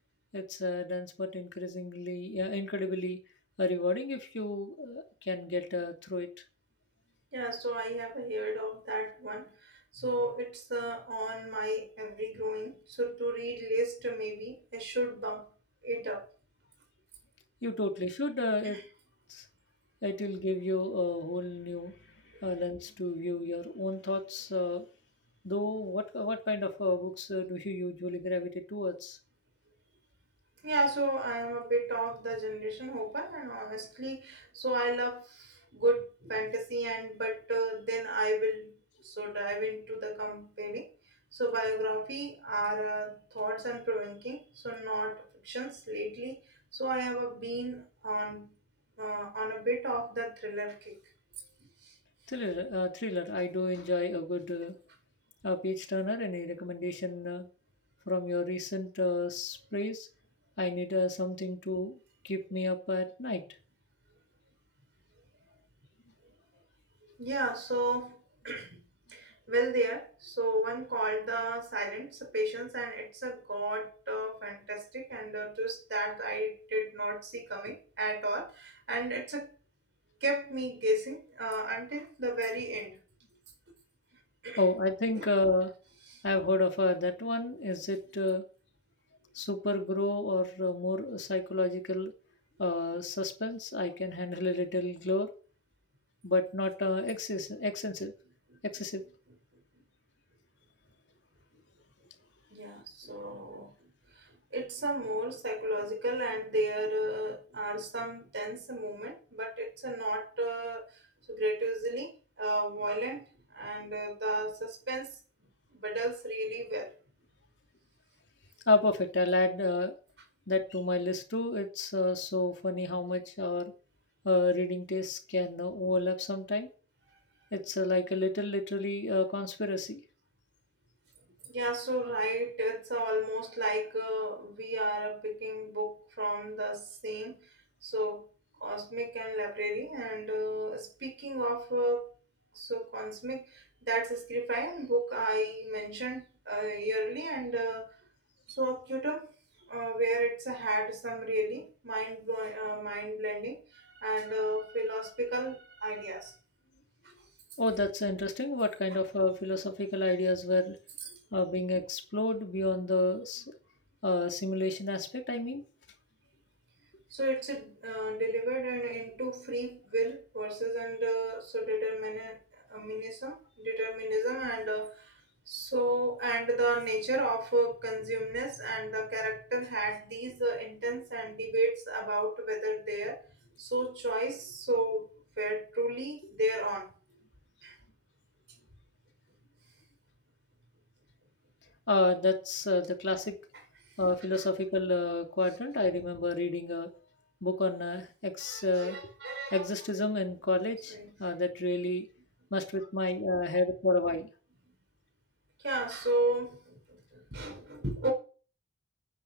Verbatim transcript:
It's uh, dense but increasingly, uh, incredibly uh, rewarding if you uh, can get uh, through it. Yeah, so I have heard of that one. So it's uh, on my every growing. So to read list, maybe I should bump it up. You totally should. Uh, it's, it will give you a whole new uh, lens to view your own thoughts. Uh, though, what what kind of uh, books uh, do you usually gravitate towards? Yeah, so I am a bit of the generation hopper, and honestly, so I love good fantasy, and but uh, then I will so dive into the company. So biography are uh, thoughts and provoking, so not fictions lately. So I have been on uh, on a bit of the thriller kick. Thriller. Uh, thriller. I do enjoy a good uh, uh, page turner. Any recommendation uh, from your recent uh, sprays? I need uh, something to keep me up at night. Yeah, so well there. So one called the Silent Patience, and it's a got uh, fantastic and uh, twist that I did not see coming at all, and it's a kept me guessing uh, until the very end. Oh, I think uh, I've heard of uh, that one. Is it uh, super grow or uh, more psychological uh, suspense? I can handle a little glow, but not uh, excessive. Excessive. Excessive. Yeah, so it's a more psychological, and there uh, are some tense moment, but it's a not uh, so gratuitously uh, violent, and uh, the suspense builds really well. Ah, perfect. I'll add uh, that to my list too. It's uh, so funny how much our uh, reading tastes can uh, overlap sometime. It's uh, like a little, literally uh, conspiracy. Yeah, so right, it's almost like uh, we are picking book from the same so cosmic and library. And uh, speaking of uh, so cosmic, that's a Scrifine book I mentioned uh, yearly, and uh, so Kyoto, uh, where it's had some really mind blowing, uh, mind blending and uh, philosophical ideas. Oh, that's interesting. What kind of uh, philosophical ideas were uh, being explored beyond the s- uh, simulation aspect? I mean, So it's a, uh, delivered and into free will versus and uh, so determinism, determinism and uh, so and the nature of uh, consumness, and the character had these uh, intense and debates about whether their so choice so were truly their own. uh, that's uh, the classic uh, philosophical uh, quadrant. I remember reading a book on uh, ex, uh, existism in college Sorry. uh, that really messed with my uh, head for a while. Yeah. So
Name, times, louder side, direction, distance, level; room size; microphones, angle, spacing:
voice 1, 0.3-3.2 3.6-6.3 17.6-18.8 19.3-19.4 20.0-22.2 22.4-24.8 25.4-29.2 52.3-54.7 55.4-57.5 58.1-60.1 60.6-62.0 62.2-63.4 84.6-85.7 86.2-88.4 89.3-92.1 92.6-95.3 96.2-98.1 98.6-99.0 118.7-119.9 120.5-123.7 124.2-126.7 127.5-130.0 157.6-160.8 161.3-163.4 164.0-165.6 191.9-193.3 194.0-196.9 197.4-199.0 199.5-202.1 202.5-204.3, left 2 dB, 85° left, 3.0 m, -31 dB
voice 2, 7.3-15.5 15.8-16.3 18.6-18.8 30.6-40.9 41.3-46.4 46.7-48.5 49.0-51.0 51.8-51.9 67.2-68.8 69.1-79.5 80.2-83.0 84.4-84.6 85.1-85.3 86.1-86.2 98.5-98.6 102.5-103.9 104.2-104.3 104.5-110.9 111.3-112.1 112.4-113.3 113.5-115.1 115.7-116.9 131.5-137.4 137.8-138.3 138.6-142.1 142.5-147.9 148.5-149.3 149.7-156.3 157.0-157.1 167.1-172.4 172.7-175.1 175.5-183.2 183.6-185.1 185.4-186.9 187.6-187.8 198.4-199.7 200.9-201.1 205.6-208.1, right 1 dB, 75° right, 4.9 m, -33 dB
10.5 x 9.8 x 7.5 m
head